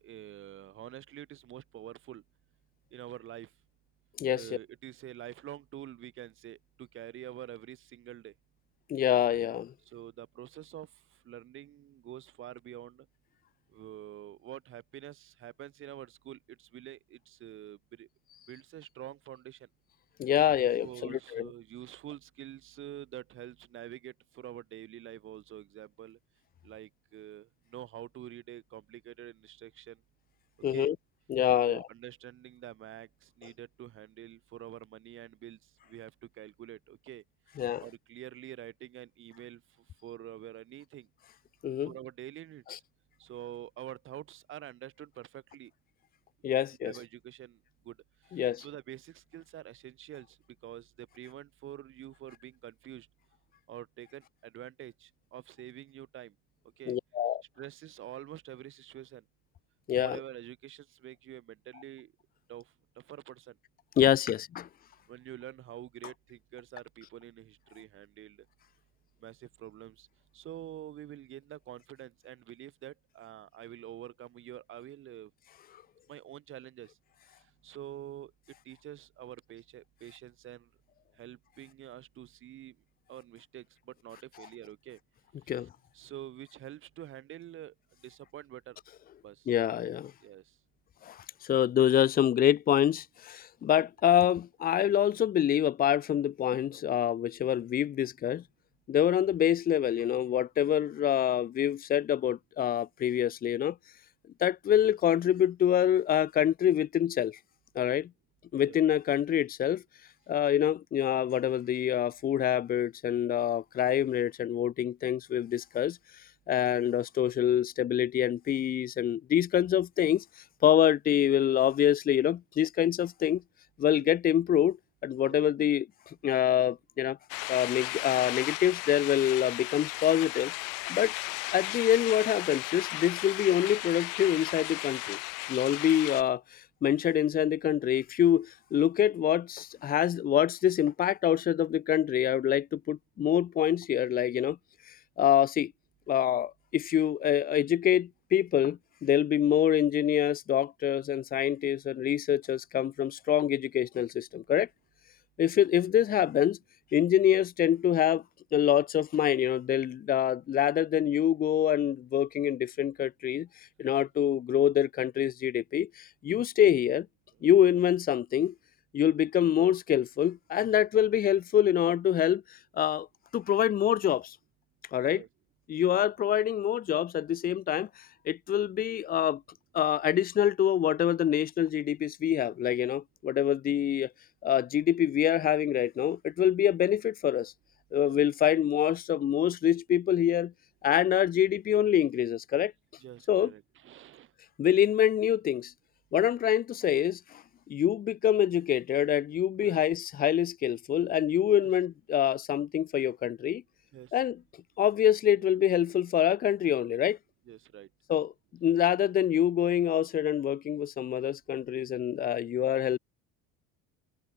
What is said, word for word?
uh, honestly, it is most powerful in our life. Yes, yes. Uh, it is a lifelong tool, we can say, to carry our every single day. Yeah, yeah. So the process of learning goes far beyond uh, what happiness happens in our school. It's really it's uh, bri- builds a strong foundation Yeah, yeah, for absolutely. uh, useful skills uh, that helps navigate for our daily life. Also, example like uh, know how to read a complicated instruction. Okay, Mm-hmm. Yeah, yeah. understanding the max needed to handle for our money and bills we have to calculate. Okay, Yeah. or clearly writing an email f- for our anything for Mm-hmm. our daily needs. So our thoughts are understood perfectly Yes, in our yes. education good. Yes. So the basic skills are essentials because they prevent for you for being confused or taken advantage of saving you time. Okay, Yeah, stress is almost every situation. yeah. However, educations make you a mentally tough tougher person. Yes, yes. When you learn how great thinkers are people in history handled massive problems, so we will gain the confidence and believe that uh, I will overcome your I will uh, my own challenges. So it teaches our patience patience and helping us to see our mistakes but not a failure. Okay, Okay. so which helps to handle uh, disappointment better. Bus. Yeah, yeah. Yes. So those are some great points. But uh, I will also believe, apart from the points uh, whichever we've discussed, they were on the base level. You know, whatever uh, we've said about uh, previously, you know, that will contribute to our uh, country within self. All right, Yeah. within a country itself. Uh, you know, uh, whatever the uh, food habits and uh, crime rates and voting things we've discussed, and uh, social stability and peace and these kinds of things, poverty will obviously, you know, these kinds of things will get improved, and whatever the uh, you know uh, neg- uh, negatives there will uh, becomes positive. But at the end what happens is this will be only productive inside the country, will all be uh, mentioned inside the country. If you look at what's has what's this impact outside of the country, I would like to put more points here, like, you know, uh, see, uh, if you uh, educate people, there'll be more engineers, doctors and scientists and researchers come from strong educational system, correct? If it, if this happens, engineers tend to have a lots of mind, you know, they'll uh, rather than you go and working in different countries in order to grow their country's gdp, you stay here, you invent something, you'll become more skillful, and that will be helpful in order to help uh, to provide more jobs. All right, Yes. you are providing more jobs at the same time. It will be uh, uh, additional to whatever the national gdps we have, like, you know, whatever the uh, G D P we are having right now, it will be a benefit for us. Uh, we'll find most of most rich people here, and our G D P only increases. Correct. Yes. So Correct. we'll invent new things. What I'm trying to say is, you become educated and you be high, highly skillful, and you invent uh, something for your country, Yes. and obviously it will be helpful for our country only, right? Yes. Right. So rather than you going outside and working for some other countries and uh, you are helping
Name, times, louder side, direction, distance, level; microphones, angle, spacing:
voice 1, 0.0-2.2 2.9-3.5 4.3-8.3 9.9-10.9 11.3-13.1 13.7-18.1 18.5-19.6 20.8-26.2 26.6-30.0 30.7-30.9 31.7-35.6 35.9-36.1 36.4-37.2 37.8-39.6 40.0-41.1 41.8-42.8 43.2-45.7 46.6-47.6 47.9-48.0 48.3-50.3 50.6-53.1 53.7-56.3 56.8-57.0 57.6-59.2 60.0-62.1 62.5-62.6 63.0-63.5 65.1-68.4 69.2-70.1 70.3-75.3 76.1-76.9 77.6-78.3 78.7-80.7 81.2-82.7 83.1-83.7 84.0-85.0 85.9-87.7 88.0-88.8 89.2-89.4 90.2-90.4 96.6-96.7 108.6-108.8 123.9-124.1 125.2-125.5 159.3-159.4 170.7-170.9 175.1-175.3 188.0-188.2 193.0-194.3 199.6-199.8 201.6-201.7 203.9-204.1 205.3-205.4 207.5-207.9, right 12 dB, 40° right, 4.0 m, -46 dB
voice 2, 8.9-9.7 20.2-21.5 30.6-30.9 31.3-31.9 37.6-37.8 41.6-41.9 46.4-46.9 48.3-48.6 56.9-57.4 59.9-60.2 64.0-64.7 85.5-85.7 89.5-90.1 91.0-98.4 98.9-103.8 104.4-107.4 107.7-108.1 108.5-109.8 110.3-116.0 116.5-120.2 120.6-123.4 123.8-124.8 125.0-127.2 127.5-130.5 130.9-131.1 131.5-135.2 135.5-144.6 144.9-145.7 146.1-154.7 155.4-156.6 156.9-158.2 158.5-163.5 163.8-167.1 167.4-168.5 168.9-173.1 173.3-174.4 174.9-175.2 175.7-177.9 178.2-179.4 179.7-184.1 184.4-187.5 187.9-190.5 190.8-192.7 193.3-193.5 194.6-195.7 196.1-203.6 204.1-204.4 204.8-207.2 208.1-208.3 208.6-213.0, left 10 dB, 25° left, 1.2 m, -26 dB
sound 1, 127.3-136.2, left 28 dB, 70° left, 4.5 m, -36 dB
cardioid pair, 165°, 32 cm